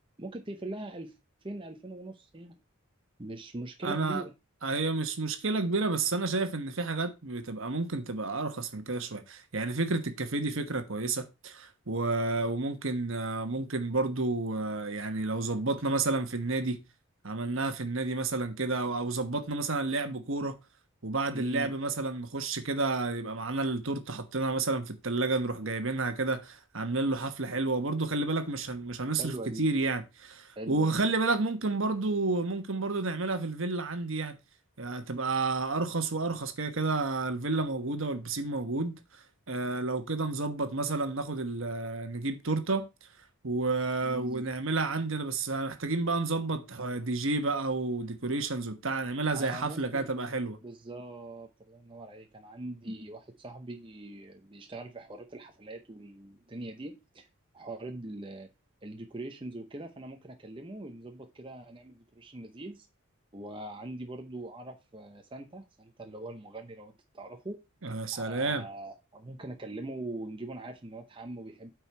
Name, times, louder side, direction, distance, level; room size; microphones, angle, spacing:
voice 1, 0.2-1.1 1.4-2.6 3.2-4.3 21.3-21.7 29.2-29.6 30.6-31.0 44.0-44.5 49.3-50.1 50.6-57.3 57.5-58.5 58.8-62.9 63.3-67.6 68.1-71.7, right 2 dB, 25° right, 0.8 m, -42 dB
voice 2, 3.8-4.2 4.6-16.8 17.2-20.6 21.0-34.3 34.8-39.0 39.5-42.9 43.4-50.6 67.8-68.6, right 3 dB, 65° right, 1.2 m, -30 dB
8.9 x 4.6 x 4.5 m
head